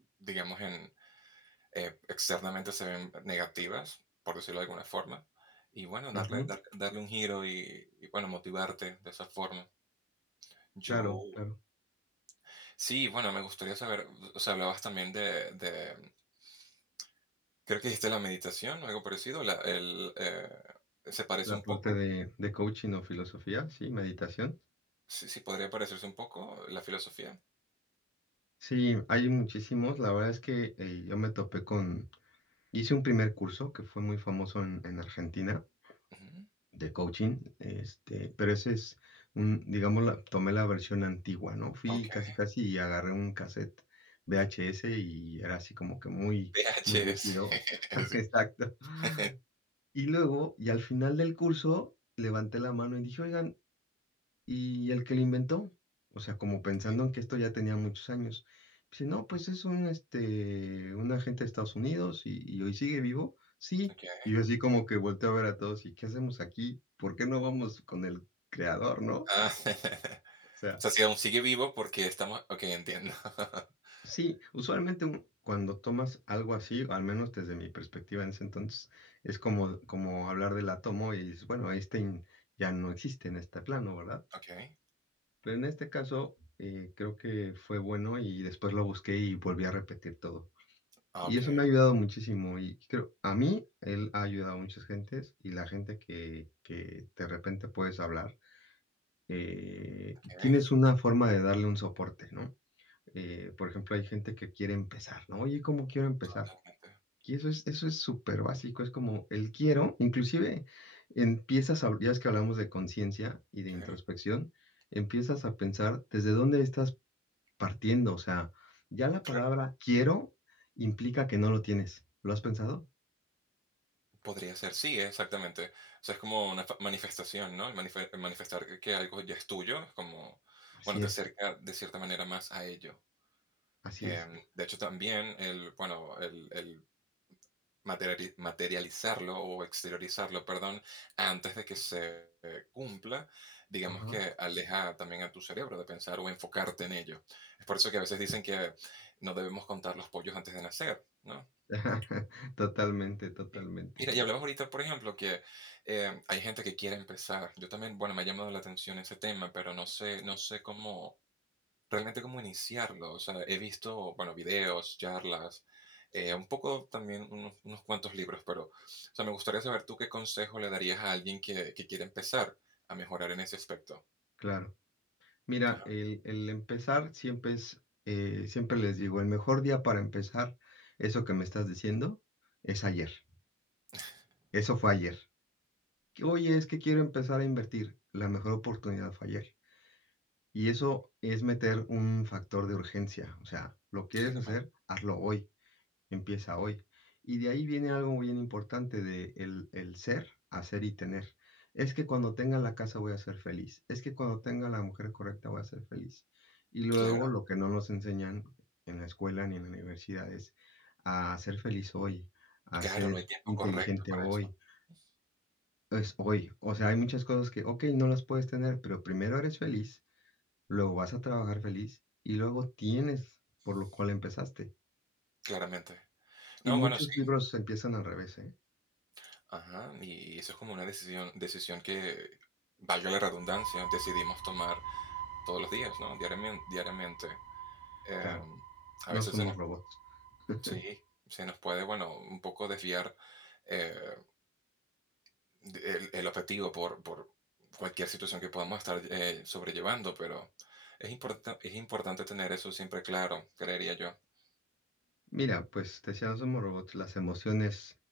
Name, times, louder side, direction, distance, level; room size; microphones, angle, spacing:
voice 1, 0.2-4.0 4.3-7.8 8.1-9.6 10.4-11.4 12.4-16.1 16.4-16.7 17.7-20.5 21.0-22.0 25.1-27.4 36.1-36.5 41.9-42.4 46.5-48.2 49.0-49.3 56.8-56.9 64.0-64.3 69.3-74.2 84.3-84.7 91.1-91.6 100.3-100.5 106.2-106.6 106.8-107.0 113.7-113.9 119.2-119.4 124.2-132.9 134.0-136.8 137.9-151.0 151.3-151.4 153.5-153.6 154.0-161.1 161.9-172.5 172.9-174.0 175.7-175.9 183.9-184.2 194.2-194.6 207.0-207.2 212.8-214.3 225.4-227.2 229.2-232.3 232.9-237.4 237.7-237.8 238.0-238.6 239.1-239.5 240.6-241.0 241.3-244.2 245.6-247.2 247.7-254.1, right 2 dB, 20° right, 0.5 m, -38 dB
voice 2, 6.1-6.5 10.9-11.5 21.5-24.5 28.6-32.0 32.7-35.6 36.7-43.7 44.3-46.5 46.9-47.5 48.1-49.3 49.9-51.9 52.2-53.5 54.5-55.7 56.2-58.4 58.9-63.3 63.6-63.9 64.2-68.2 68.5-69.3 70.6-70.8 74.0-75.2 75.5-82.2 82.6-84.2 85.4-86.3 86.6-90.4 91.3-96.4 96.7-98.3 99.3-100.1 100.4-102.5 103.1-106.5 107.2-114.5 114.9-116.9 117.6-118.5 118.9-120.3 120.8-122.0 122.2-122.8 130.8-131.1 133.8-134.1 143.9-144.2 151.7-153.9 174.4-174.7 175.5-177.7 178.1-182.2 182.6-183.2 184.5-185.2 186.2-189.4 190.5-193.7 193.9-195.4 196.1-196.8 197.3-201.3 201.7-206.1 206.7-208.4 208.9-210.5 211.1-212.2 212.7-213.2 213.5-214.5 215.9-220.0 220.7-221.9 222.2-223.2 223.7-224.6 226.6-228.5 238.2-238.4 239.1-239.8 240.7-240.8 255.3-257.9, left 2 dB, 65° left, 1.0 m, -33 dB
sound 1, 233.3-240.7, right 11 dB, 60° right, 0.9 m, -42 dB
2.7 x 2.5 x 3.1 m
head